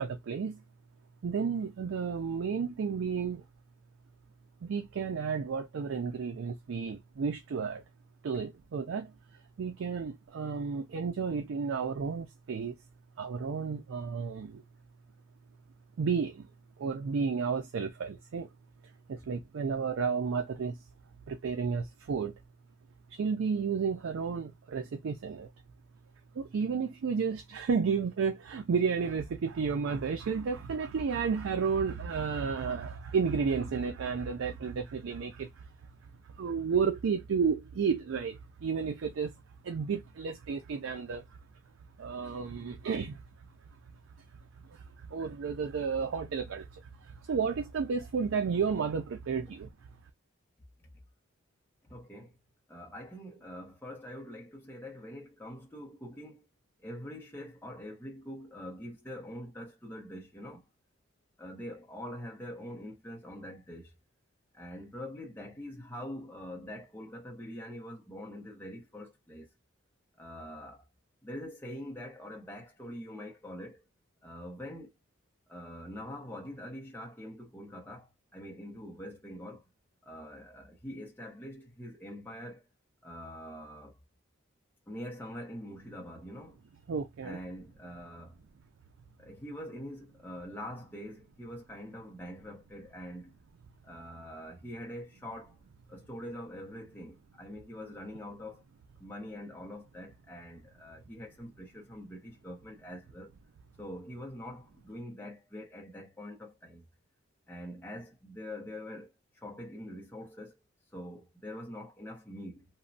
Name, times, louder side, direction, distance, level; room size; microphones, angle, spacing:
voice 1, 0.0-0.6 1.2-3.4 4.6-7.8 8.2-9.1 9.6-12.8 13.2-14.6 16.0-16.5 16.8-18.5 19.1-20.8 21.3-22.3 23.1-25.5 26.3-35.7 36.4-39.3 39.6-41.2 42.0-43.2 44.7-49.7 86.9-87.4, right 5 dB, 75° right, 0.4 m, -32 dB
voice 2, 51.8-52.4 52.7-56.5 56.8-60.6 61.4-63.9 64.5-69.5 70.2-70.8 71.2-73.8 74.2-74.9 75.5-79.6 80.0-82.7 83.0-84.0 84.9-86.6 87.2-88.4 89.2-93.4 93.8-95.6 95.9-98.6 99.0-103.3 103.8-106.8 107.5-110.5 110.9-112.6, equal, 10° left, 0.7 m, -44 dB
3.0 x 2.1 x 2.6 m
head